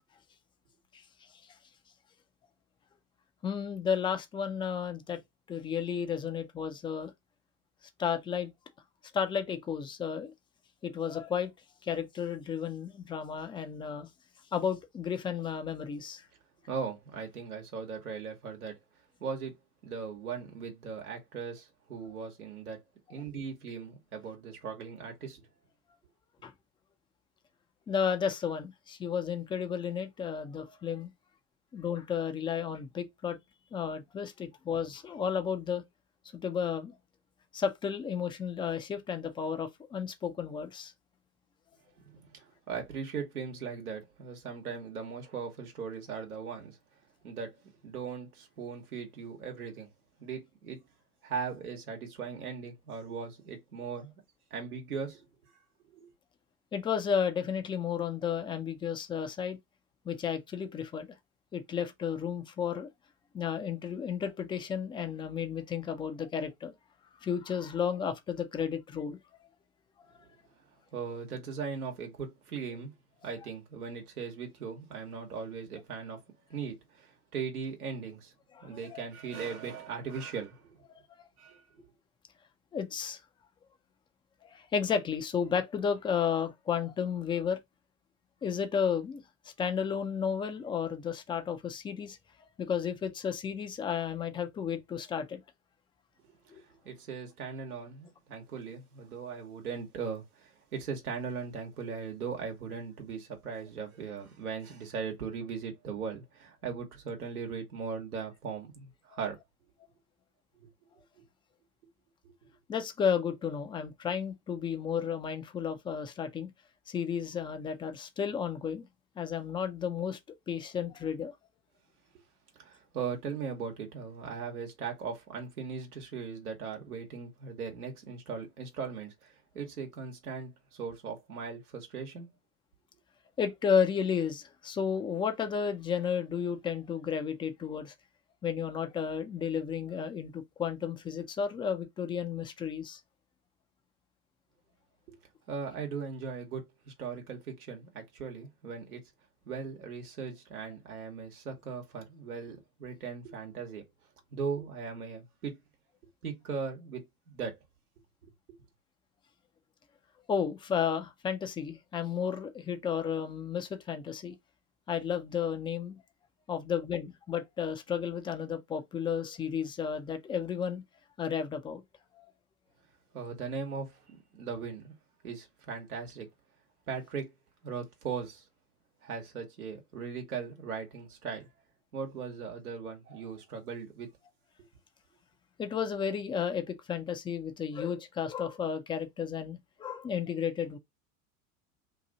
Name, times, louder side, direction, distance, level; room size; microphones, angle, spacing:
voice 1, 3.4-5.2 5.5-7.1 8.0-8.5 9.1-10.3 10.8-11.5 11.8-14.1 14.5-16.2 26.4-26.5 27.9-31.1 31.7-33.4 33.7-35.8 36.3-37.0 37.5-40.9 56.7-59.6 60.1-61.1 61.5-62.9 63.3-66.7 67.2-69.2 78.5-79.0 80.9-81.3 82.7-83.2 84.5-87.6 88.4-89.2 89.6-92.2 92.6-95.4 96.5-96.6 112.7-116.5 116.9-118.9 119.2-120.2 120.5-121.4 133.4-137.9 138.4-143.0 160.3-164.3 164.9-166.0 166.5-170.8 171.2-171.8 172.1-172.3 185.6-190.8, left 7 dB, 10° left, 0.3 m, -33 dB
voice 2, 16.7-18.8 19.2-19.6 19.8-22.8 23.1-25.4 42.0-46.8 47.2-49.9 50.2-50.8 51.2-54.1 54.5-55.5 55.9-56.1 70.2-70.3 70.9-72.9 73.2-76.2 76.5-78.3 78.6-80.8 81.4-81.9 96.2-109.4 110.6-110.7 110.9-111.2 112.2-112.6 122.6-132.3 145.1-145.2 145.5-149.0 149.5-153.8 154.3-155.6 156.2-157.6 158.2-158.3 173.1-174.9 175.2-176.3 176.9-177.3 177.6-178.4 179.0-181.5 181.9-184.1, right 6 dB, 85° right, 1.2 m, -39 dB
2.8 x 2.6 x 3.8 m
hypercardioid pair, 90°, 43 cm